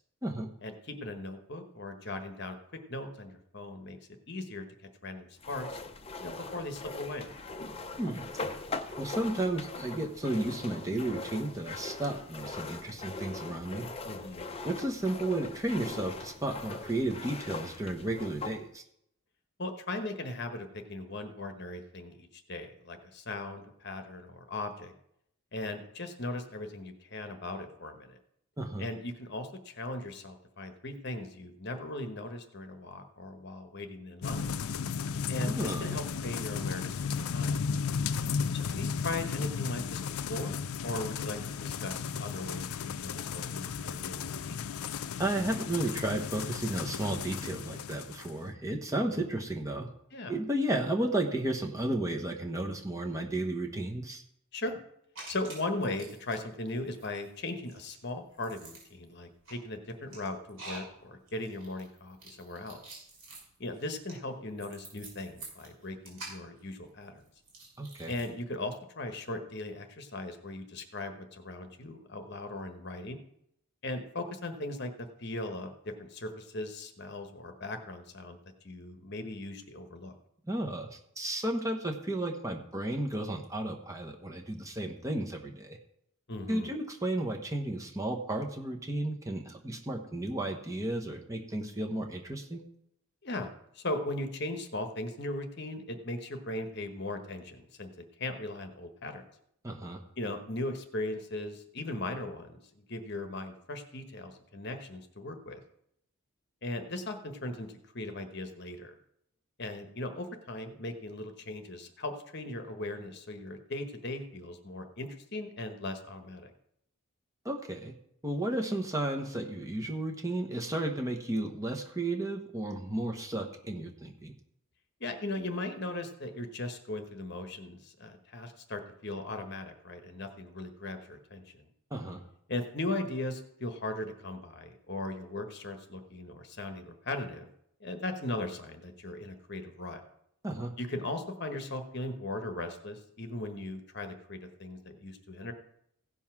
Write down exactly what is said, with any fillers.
Uh-huh. And keeping a notebook or jotting down quick notes on your phone makes it easier to catch random sparks, you know, before they slip away. Hmm. Well, sometimes I get so used to my daily routine that I stop noticing interesting things around me. Mhm. What's a simple way to train yourself to spot more creative details during regular days? Well, try making a habit of picking one ordinary thing each day, like a sound, a pattern, or object, and just notice everything you can about it for a minute. Uh-huh. And you can also challenge yourself to find three things you've never really noticed during a walk or while waiting in line. And this can help train your awareness over time. So have you tried anything like this before? Or would you like to discuss other ways that you can just help boost your daily routine? I haven't really tried focusing on small details like that before. It sounds interesting though. Yeah. But yeah, I would like to hear some other ways I can notice more in my daily routines. Sure. So, one way to try something new is by changing a small part of your routine, like taking a different route to work or getting your morning coffee somewhere else. You know, this can help you notice new things by breaking your usual patterns. Okay. And you could also try a short daily exercise where you describe what's around you out loud or in writing and focus on things like the feel of different surfaces, smells, or background sound that you maybe usually overlook. Oh, sometimes I feel like my brain goes on autopilot when I do the same things every day. Could hmm you explain why changing small parts of a routine can help me spark new ideas or make things feel more interesting? Yeah. So when you change small things in your routine, it makes your brain pay more attention since it can't rely on old patterns. Uh huh. You know, new experiences, even minor ones, give your mind fresh details and connections to work with. And this often turns into creative ideas later. And, you know, over time, making little changes helps train your awareness so your day to day feels more interesting and less automatic. Okay. Well, what are some signs that your usual routine is starting to make you less creative or more stuck in your thinking? Yeah, you know, you might notice that you're just going through the motions. Uh, tasks start to feel automatic, right? And nothing really grabs your attention. Uh huh. If new ideas feel harder to come by, or your work starts looking or sounding repetitive, eh, that's another sign that you're in a creative rut. Uh huh. You can also find yourself feeling bored or restless, even when you try the creative things that used to enter.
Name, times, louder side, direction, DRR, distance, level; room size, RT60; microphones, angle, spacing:
voice 1, 0.6-4.0 4.3-4.6 5.0-5.8 6.2-7.3 14.0-14.4 19.6-24.9 25.5-28.2 28.8-34.6 35.3-37.6 38.5-44.7 49.1-49.3 50.1-50.4 54.5-54.8 55.3-62.8 63.6-67.2 68.1-73.2 73.8-78.4 78.6-80.1 86.3-86.7 93.2-93.5 93.7-97.9 98.2-99.2 100.2-105.6 106.6-108.9 109.6-116.5 125.0-131.7 132.5-137.5 137.8-140.0 140.8-145.5, left 2 dB, 50° left, 6 dB, 1.2 m, -38 dB
sound 1, 5.4-18.6, left 3 dB, 25° left, 0.6 m, -41 dB
voice 2, 9.0-13.9 14.6-18.8 28.6-28.9 35.3-36.0 45.2-49.9 50.3-54.2 67.8-68.2 80.5-85.8 86.5-92.6 99.6-100.0 117.4-117.9 118.2-124.3 131.9-132.2 140.4-140.7, right 1 dB, 15° right, 2 dB, 1.1 m, -33 dB
sound 2, 34.2-48.3, left 6 dB, 80° left, 0.5 m, -34 dB
sound 3, 55.1-56.4 56.7-68.2, right 2 dB, 65° right, 5.8 m, -48 dB
16.0 x 5.5 x 6.0 m, 0.74 s
head